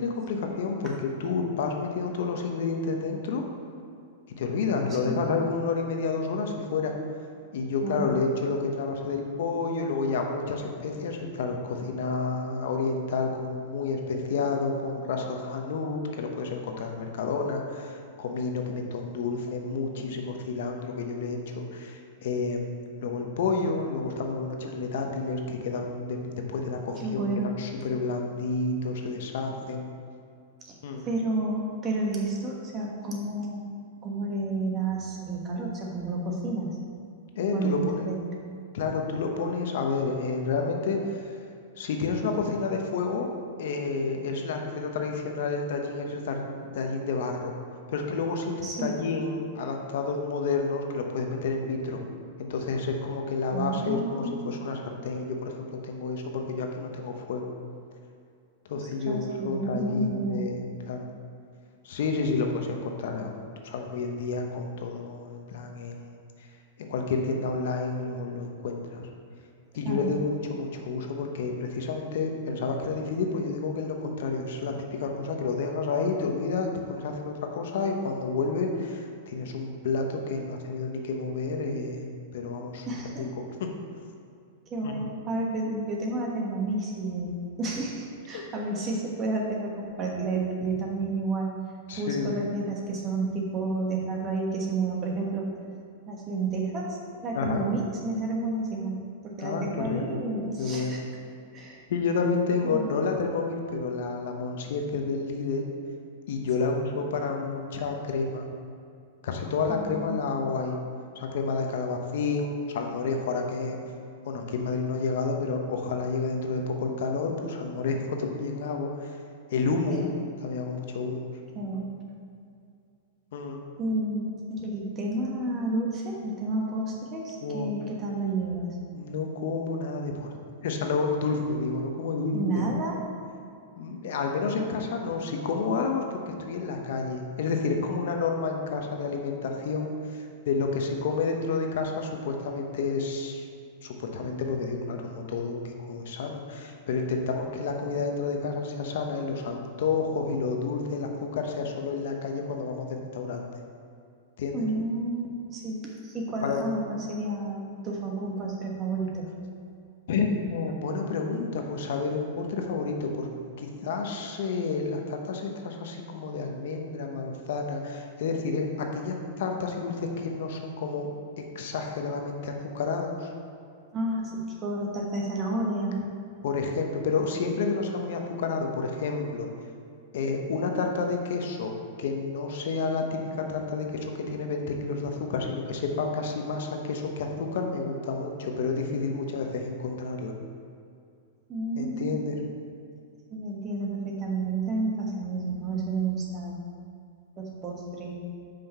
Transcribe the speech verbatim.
de complicación porque tú vas metiendo todos los ingredientes dentro y te olvidas. Lo dejas algo una hora y media, dos horas y fuera. Y yo, claro, le he hecho lo que es la base del pollo, y luego ya muchas especias, y claro, cocina oriental como muy especiado, con ras al hanout, que lo puedes encontrar en Mercadona, comino, pimentón dulce, muchísimo cilantro que yo le he hecho. Eh, luego el pollo, luego estamos con echarle dátiles que quedan de, después de la cocción, bueno. Quedan súper blanditos, se deshacen. Pero, pero ¿y esto? O sea, ¿cómo, cómo le das el calor? O sea, ¿cómo lo cocinas? Eh, tú lo pones, claro, tú lo pones, a ver, eh, realmente, si tienes una cocina de fuego, eh, es la receta tradicional del tajín, es el tajín de barro. Pero es que luego existen sí. tajín adaptados modernos que lo puedes meter en vitro. Entonces es como que la base es como si fuese una sartén. Yo, por ejemplo, tengo eso porque yo aquí no tengo fuego. Entonces yo uso tajín de... Claro. Sí, sí, sí, lo puedes encontrar. Tú sabes, hoy en día con todo, en plan, en, en cualquier tienda online lo, lo encuentras. Y yo le doy mucho, mucho uso porque precisamente pensaba que era difícil, pues yo digo que es lo contrario, es la típica cosa que lo dejas ahí, te olvidas, te pones a hacer otra cosa y cuando vuelves tienes un plato que no has tenido ni que mover, eh, pero vamos, súper rico. Qué bueno. A ver, yo tengo la Thermomix y a ver si se puede hacer compartida, yo también igual busco sí. recetas que son tipo dejarlo ahí que se mueva, por ejemplo, las lentejas, la Thermomix me sale buenísima. Porque ah, la tengo sí. Y yo también tengo, no la Thermomix, pero la, la Monsier del Lidl, y yo la uso para mucha crema. Casi toda la crema la hago ahí. O sea, crema de calabacín, salmorejo, ahora que, bueno, aquí en Madrid no ha llegado, pero ojalá llegue dentro de poco el calor, pues salmorejo también hago. El humo, también hago mucho humo. Mm. Y el tema dulce, el tema postres, ¿qué, ¿qué tal lo llevas? No como nada de postres. Esa no es dulce, digo, no como dulce. ¿Nada? Al menos en casa no. Si como algo es porque estoy en la calle. Es decir, es como una norma en casa de alimentación de lo que se come dentro de casa supuestamente es... Supuestamente porque digo, claro, no todo lo que como es sano. Pero intentamos que la comida dentro de casa sea sana y los antojos y lo dulce, el azúcar sea solo en la calle cuando vamos de restaurante. ¿Entiendes? Sí. ¿Y cuál Para... sería tu favor, postre favorito? Eh, buena pregunta. Pues a ver, un postre favorito, pues quizás eh, las tartas estas así como de almendra, manzana, es decir, eh, aquellas tartas y dulces que no son como exageradamente azucarados. Ah, sí, tipo tarta de zanahoria. Por ejemplo, pero siempre que no sea muy azucarado, por ejemplo, eh, una tarta de queso que no sea la típica tarta de queso que tiene veinte kilos de azúcar, sino que sepa casi más a queso que azúcar, me gusta mucho, pero es difícil muchas veces encontrarlo. Mm. ¿Entiendes? Sí, me entiendo perfectamente. A mí también me pasa lo mismo, ¿no? Eso me gusta los postres.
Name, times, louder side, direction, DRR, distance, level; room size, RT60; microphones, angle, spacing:
voice 1, 0.0-3.4 4.4-6.9 7.5-29.9 30.8-31.0 37.4-38.1 38.7-41.2 41.8-43.3 43.6-47.5 47.9-52.0 52.4-57.5 58.7-61.1 61.8-66.1 66.8-69.1 69.7-82.0 82.3-82.9 83.2-83.3 84.8-85.1 88.3-88.4 91.9-92.3 97.3-97.7 99.4-100.2 100.6-101.0 101.9-105.7 106.3-108.5 109.2-110.8 111.2-113.8 114.2-119.1 119.5-120.1 120.4-121.3 123.3-123.6 127.4-127.7 128.9-130.3 130.6-132.7 133.8-136.0 136.4-143.5 143.8-153.5 154.4-154.7 156.4-156.7 160.1-163.3 163.6-171.1 171.4-173.3 176.4-179.5 180.1-181.7 182.0-190.3 191.8-192.4, left 4 dB, 70° left, 3 dB, 0.9 m, -30 dB
voice 2, 4.9-5.2 7.8-8.2 27.0-27.5 30.7-30.8 31.0-33.6 34.0-36.7 37.5-38.2 48.6-49.0 53.5-54.3 59.0-60.5 69.8-70.1 82.9-83.3 84.7-91.6 92.0-95.5 96.1-101.0 101.5-101.8 102.6-103.0 106.6-106.7 109.7-110.2 121.5-121.9 123.8-128.8 132.3-133.0 154.5-159.3 173.9-176.0 191.5-192.2 193.3-196.6 197.4-198.2, right 2 dB, 25° right, -1 dB, 1.2 m, -30 dB
5.9 x 5.1 x 5.5 m, 2.4 s
supercardioid pair, 155°, 0 cm